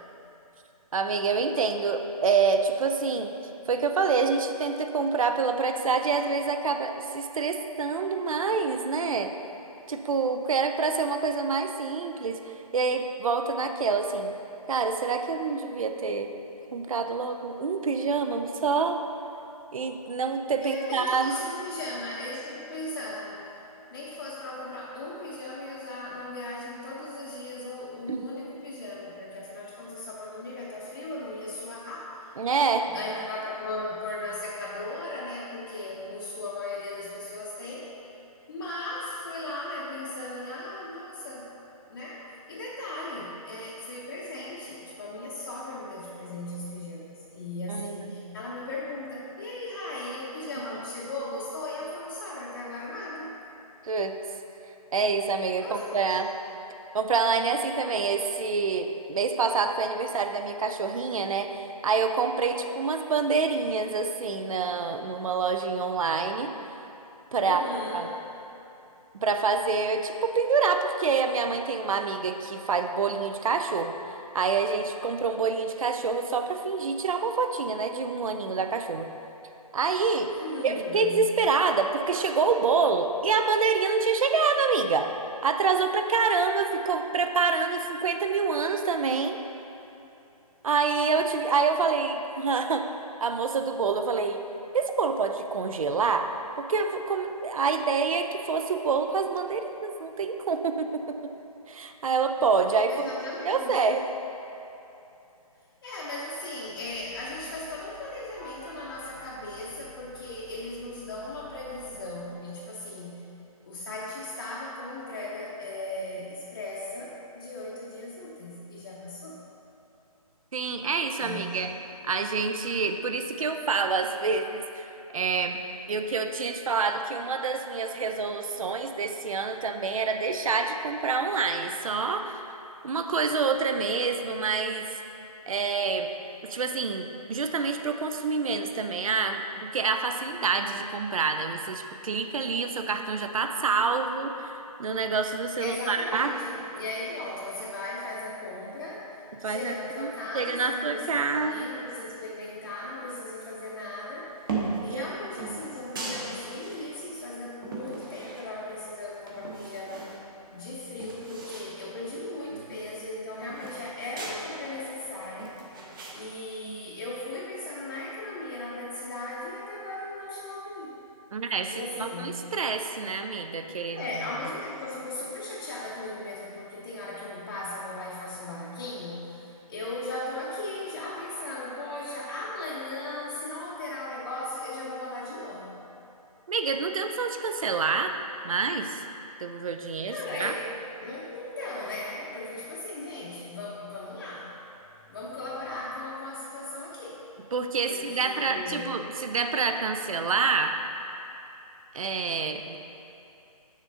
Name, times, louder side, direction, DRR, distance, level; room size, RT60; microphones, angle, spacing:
voice 1, 0.9-3.3 3.7-9.3 9.9-14.3 14.7-16.3 16.7-19.0 19.7-21.4 28.1-28.2 32.4-32.9 47.7-48.0 53.8-54.1 54.9-56.3 56.9-66.5 67.3-67.6 67.9-68.1 69.2-73.9 74.3-79.1 79.7-80.3 80.6-85.1 85.4-89.4 90.6-92.9 93.2-94.4 94.7-96.3 96.6-101.3 101.7-103.1 103.4-104.1 120.5-121.7 122.0-124.9 125.1-125.6 125.9-132.5 132.8-134.9 135.5-136.1 136.4-144.5 144.8-146.3 149.4-151.6 154.9-155.1 155.4-155.5 171.3-174.1 186.5-188.1 188.4-189.0 189.4-190.5 197.5-200.8 201.9-202.8, right 5 dB, 60° right, 6 dB, 0.5 m, -27 dB
voice 2, 20.6-23.6 23.9-32.3 32.9-37.9 38.5-41.5 41.9-53.3 55.6-56.2 67.4-68.2 80.4-81.2 102.9-103.9 105.8-113.2 113.6-119.4 121.2-121.7 145.6-154.3 154.8-160.1 160.5-165.6 166.1-171.0 171.7-172.4 173.9-185.7 190.1-194.5 195.1-197.2 197.9-198.9, left 2 dB, 35° left, -6 dB, 0.7 m, -37 dB
Vehicle horn car horn honking / Traffic noise roadway noise, 106.7-112.0, left 1 dB, 10° left, 0.4 m, -52 dB
sound 1, 154.4-154.9 155.4-156.8 157.2-158.8 159.1-160.2 160.5-160.6 160.8-161.7 162.0-162.1 162.5-164.4 164.8-166.2, right 4 dB, 35° right, 1.0 m, -37 dB
6.6 x 6.5 x 3.7 m, 2.9 s
figure-of-eight pair, 155°, 20 cm